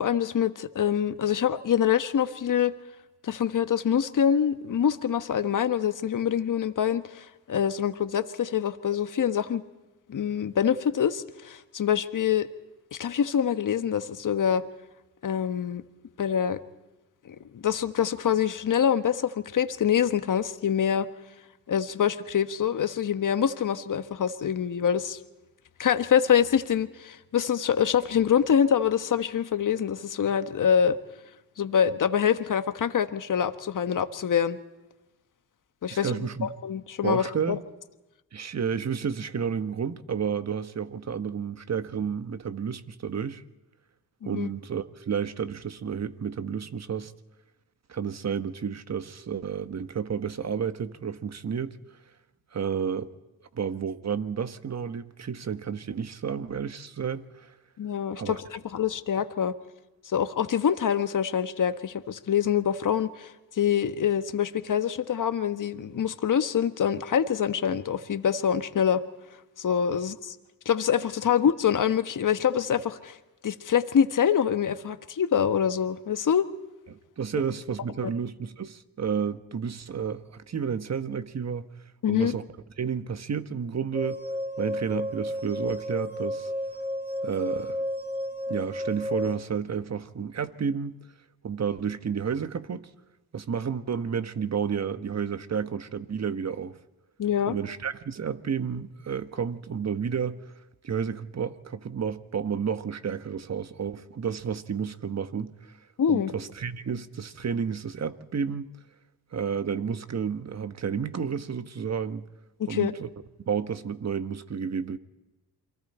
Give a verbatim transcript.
Vor allem das mit, ähm also, ich habe generell schon auch viel davon gehört, dass Muskeln Muskelmasse allgemein, also jetzt nicht unbedingt nur in den Beinen, äh, sondern grundsätzlich einfach bei so vielen Sachen, hm, Benefit ist. Zum Beispiel ich glaube, ich habe sogar mal gelesen, dass es sogar, ähm, bei der dass du dass du quasi schneller und besser von Krebs genesen kannst, je mehr also, zum Beispiel Krebs so, weißt du, je mehr Muskelmasse du einfach hast irgendwie, weil das kann ich weiß zwar jetzt nicht den wissenschaftlichen Grund dahinter, aber das habe ich auf jeden Fall gelesen, dass es sogar halt, äh, so bei dabei helfen kann, einfach Krankheiten schneller abzuheilen oder abzuwehren. So, ich Das weiß kann ich nicht, mir ob du schon davon schon mal was gehört vorstellen. hast. Ich, äh, ich wüsste jetzt nicht genau den Grund, aber du hast ja auch unter anderem stärkeren Metabolismus dadurch. Mhm. Und äh, vielleicht dadurch, dass du einen erhöhten Metabolismus hast, kann es sein natürlich, dass äh, dein Körper besser arbeitet oder funktioniert. Äh, aber woran das genau liegt, Krebs sein, kann ich dir nicht sagen, um ehrlich zu sein. Ja, ich glaube, Aber es ist einfach alles stärker. So, auch, auch die Wundheilung ist anscheinend stärker. Ich habe das gelesen über Frauen, die äh, zum Beispiel Kaiserschnitte haben, wenn sie muskulös sind, dann heilt es anscheinend auch viel besser und schneller. So, es ist, ich glaube, es ist einfach total gut so in allen möglichen, weil ich glaube, es ist einfach, die, vielleicht sind die Zellen auch irgendwie einfach aktiver oder so, weißt du? das ist ja das, was Metabolismus ist. Äh, du bist äh, aktiver, deine Zellen sind aktiver. Und was Mhm. auch beim Training passiert im Grunde, mein Trainer hat mir das früher so erklärt, dass, äh, ja, stell dir vor, du hast halt einfach ein Erdbeben und dadurch gehen die Häuser kaputt. Was machen dann die Menschen? Die bauen ja die Häuser stärker und stabiler wieder auf. Und wenn Ja. ein stärkeres Erdbeben äh, kommt und dann wieder die Häuser kapa- kaputt macht, baut man noch ein stärkeres Haus auf. Und das ist, was die Muskeln machen. Und Hm. was Training ist, das Training ist das Erdbeben. Äh, deine Muskeln haben kleine Mikrorisse sozusagen und Okay. äh, baut das mit neuen Muskelgewebe.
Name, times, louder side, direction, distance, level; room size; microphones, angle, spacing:
voice 1, 0.0-2.7 3.2-9.6 10.1-12.5 13.0-14.7 15.2-15.8 16.2-16.6 17.3-21.1 21.7-25.2 25.8-31.0 31.6-34.6 35.8-37.6 44.2-44.5 57.8-59.5 60.1-69.0 69.6-70.3 70.6-73.2 73.4-76.5 82.0-82.4 97.2-97.6 106.0-106.3 112.6-112.9, left 8 dB, 50° left, 1.4 m, -25 dB
voice 2, 35.9-36.5 37.0-37.6 38.3-43.4 44.2-47.1 47.9-51.8 52.5-53.1 53.5-57.5 58.1-58.4 76.9-81.7 82.1-82.4 82.8-84.2 84.6-86.5 87.2-87.8 88.5-90.9 91.4-92.9 93.3-96.8 97.5-100.4 100.8-105.5 106.1-108.7 109.3-112.3 112.7-113.1 113.5-115.0, right 7 dB, 40° right, 1.4 m, -31 dB
sound 1, 83.9-89.3, equal, 5° right, 3.7 m, -32 dB
28.5 x 23.5 x 4.4 m
supercardioid pair, 60°, 40 cm